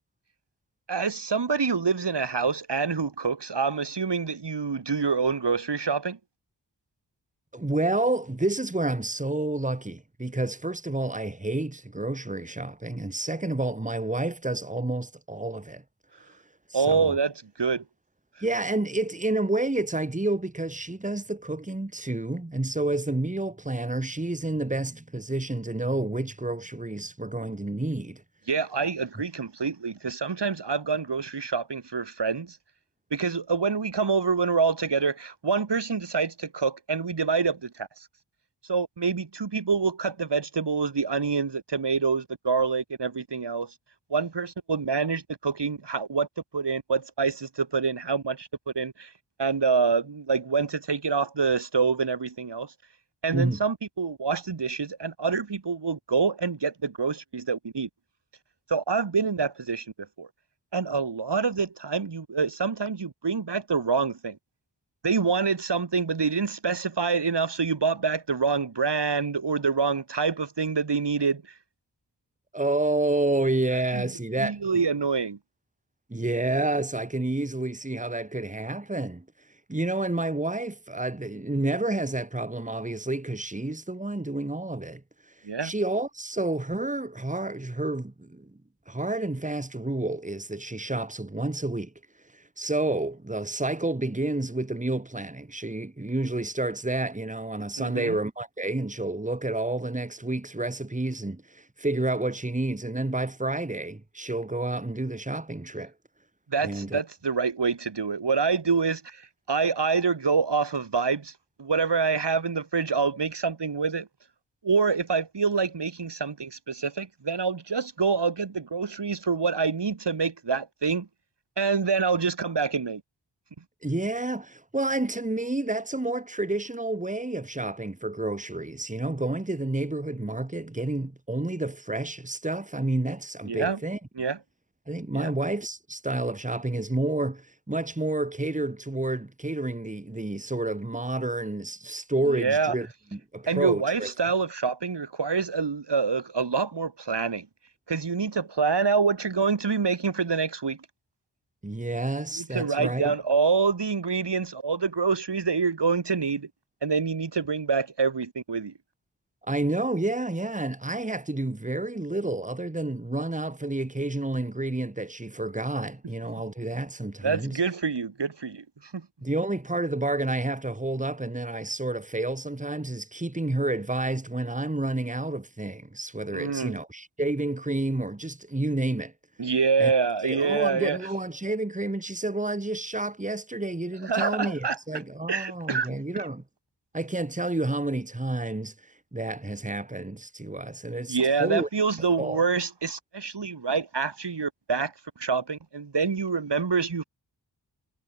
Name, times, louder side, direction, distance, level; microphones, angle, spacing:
voice 1, 0.9-6.2 16.7-17.3 17.6-17.8 28.5-32.6 33.1-37.9 38.7-43.7 44.1-46.3 46.5-48.5 48.7-49.1 49.4-52.7 53.2-57.9 58.7-59.8 60.2-60.3 60.7-64.4 65.0-71.4 73.9-74.0 74.4-75.4 85.4-85.7 97.8-98.2 106.5-109.2 109.5-111.3 111.6-114.1 114.6-121.1 121.6-123.0 133.5-133.8 134.2-134.4 135.1-135.3 142.3-142.7 143.5-147.5 147.9-150.8 152.1-156.5 156.8-158.7 167.2-168.6 168.9-169.1 176.3-176.8 179.4-181.0 184.0-184.8 185.3-185.9 186.2-186.3 191.1-194.9 195.2-197.0, right 5 dB, 70° right, 4.7 m, -26 dB
voice 2, 7.5-15.8 16.7-17.2 18.4-28.2 53.3-53.6 72.5-74.6 76.1-79.2 79.7-85.0 85.3-85.4 85.6-88.5 88.9-91.9 92.3-105.9 106.6-107.0 123.8-134.0 134.9-144.1 151.6-153.1 159.5-167.6 169.2-179.1 179.8-186.4 186.9-192.4, right 2 dB, 15° right, 3.1 m, -29 dB
wide cardioid pair, 90°, 43 cm